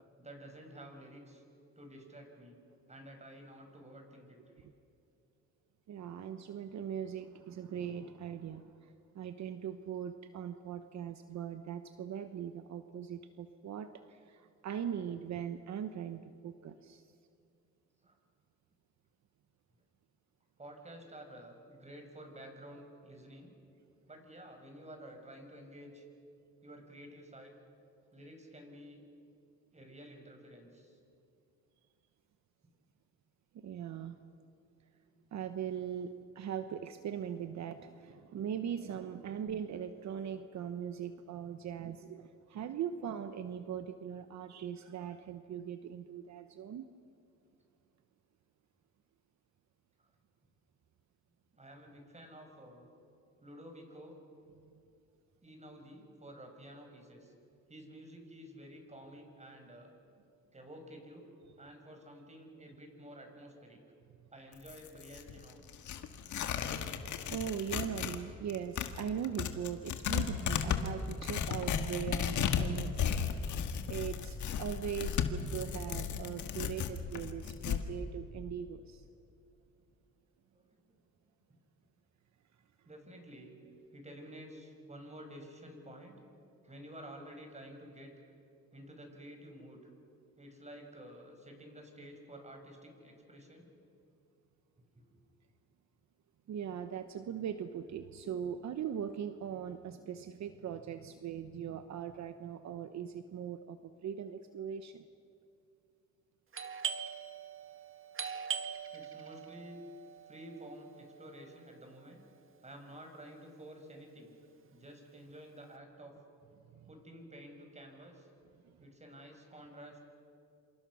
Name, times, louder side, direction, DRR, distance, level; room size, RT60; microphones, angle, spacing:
voice 1, 0.2-1.4 1.8-2.6 2.9-4.7 18.0-18.2 20.6-23.5 24.1-26.1 26.6-27.6 28.1-29.0 29.7-31.0 50.0-50.1 51.5-52.9 53.4-54.2 55.4-57.3 57.7-59.9 60.5-61.3 61.6-63.8 64.3-65.6 80.5-80.9 81.3-81.4 82.8-83.6 83.9-86.2 86.6-88.1 88.7-89.9 90.4-93.7 94.9-95.2 108.9-109.8 110.3-112.2 112.6-114.3 114.7-116.1 116.9-118.3 118.8-120.0, right 1 dB, 20° right, 4 dB, 5.8 m, -51 dB
voice 2, 5.9-17.0 33.5-34.2 35.3-46.9 54.6-54.7 67.3-79.1 96.5-105.0 116.8-116.9, right 8 dB, 65° right, 9 dB, 1.1 m, -40 dB
Tearing, 64.5-68.2 68.5-77.8, left 7 dB, 75° left, 1.9 m, -35 dB
Doorbell, 106.5-112.0, right 7 dB, 45° right, 1.9 m, -42 dB
27.5 x 27.5 x 6.3 m, 2.5 s
cardioid pair, 90°, 30 cm